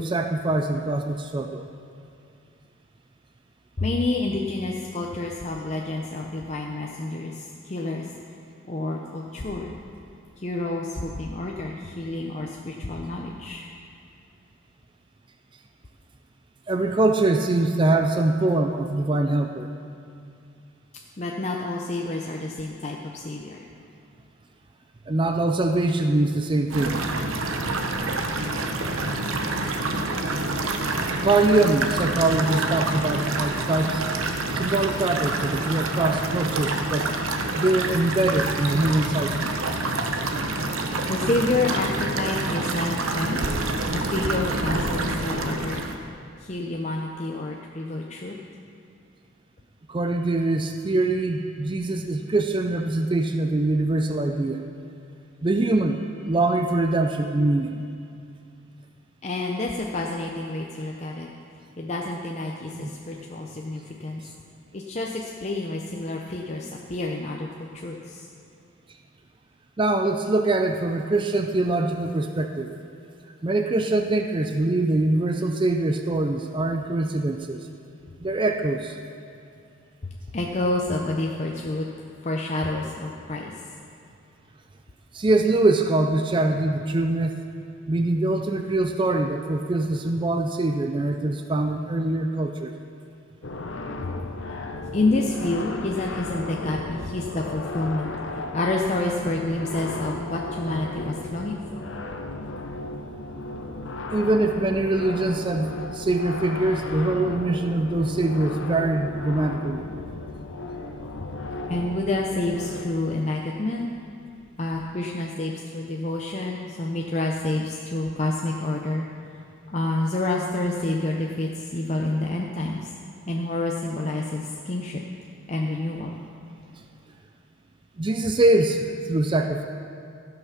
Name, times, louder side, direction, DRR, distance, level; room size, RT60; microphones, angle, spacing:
voice 1, 0.0-1.6 16.7-19.7 25.1-27.0 31.2-34.0 34.5-37.1 37.5-39.5 41.7-41.8 49.9-54.6 55.4-57.8 62.7-62.9 64.2-64.3 69.8-72.7 73.4-77.7 78.2-79.0 85.1-87.3 87.9-92.7 102.8-102.9 104.1-109.8 128.0-129.7, right 2 dB, 25° right, 5 dB, 0.4 m, -23 dB
voice 2, 3.8-8.1 8.7-9.7 10.4-13.7 21.2-23.7 41.1-43.4 43.9-45.8 46.4-48.3 59.2-61.3 61.8-64.2 64.7-68.3 80.0-81.9 82.2-83.5 94.0-94.3 94.9-101.6 111.7-113.9 114.6-119.1 119.7-122.9 123.3-125.0 125.5-126.2, left 2 dB, 35° left, 0 dB, 0.6 m, -28 dB
sound 1, 26.7-46.0, right 2 dB, 85° right, 0.8 m, -27 dB
sound 2, 93.4-112.9, left 2 dB, 70° left, 0.7 m, -35 dB
15.5 x 5.8 x 5.8 m, 2.5 s
head